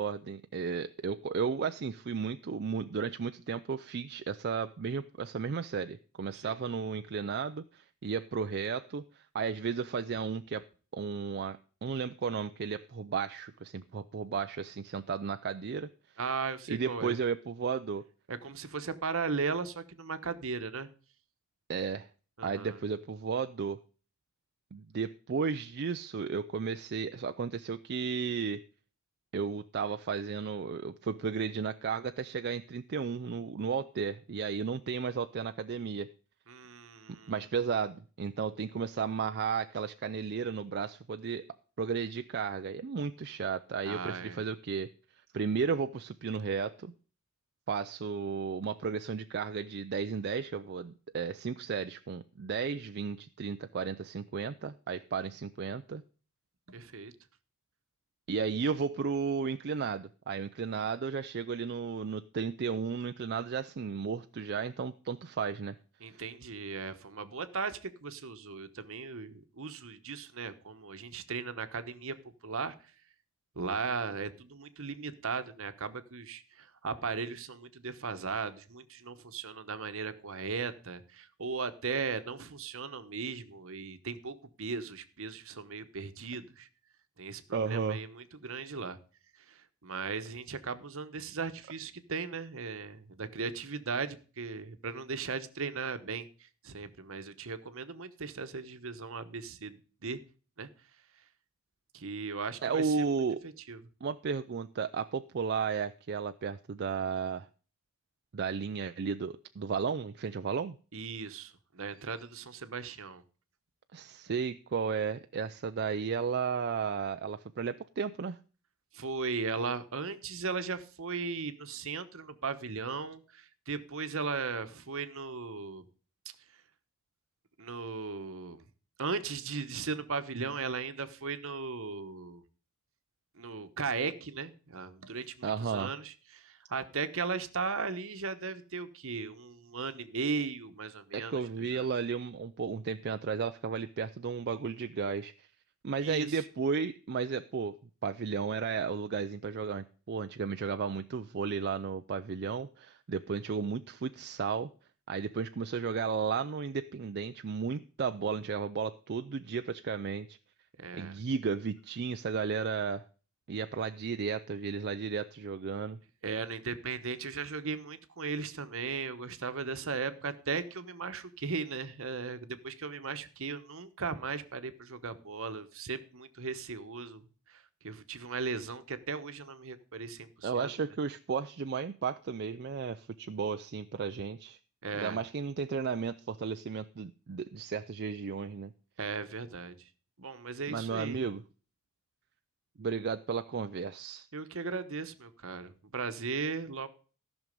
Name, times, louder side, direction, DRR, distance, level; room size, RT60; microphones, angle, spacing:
voice 1, 0.0-10.6 10.9-15.9 16.7-18.0 21.7-22.1 22.4-23.8 24.7-28.6 29.3-36.1 37.1-41.5 41.8-44.9 45.3-46.9 47.7-56.0 58.3-65.7 87.5-88.0 102.6-103.4 104.0-107.5 108.3-110.8 113.9-118.4 135.4-135.9 141.1-145.5 145.8-147.8 148.0-154.7 155.1-160.4 161.0-163.0 163.5-166.0 180.4-184.6 185.0-188.7 190.7-191.4 192.8-194.3, right 5 dB, 50° right, 9 dB, 0.4 m, -34 dB
voice 2, 16.2-17.2 18.3-20.9 22.4-22.8 36.5-37.3 43.8-44.4 56.7-57.1 66.0-72.2 72.4-72.7 73.5-86.7 87.2-89.0 89.5-100.2 100.6-100.7 101.9-103.1 103.4-103.8 110.9-113.2 118.9-125.8 127.6-128.7 129.0-132.4 133.4-141.9 146.0-146.4 160.8-161.2 166.2-180.7 184.8-185.2 189.0-189.8 190.2-191.2 194.3-196.9, right 4 dB, 65° right, 11 dB, 1.1 m, -37 dB
14.0 x 6.3 x 5.2 m, 0.38 s
head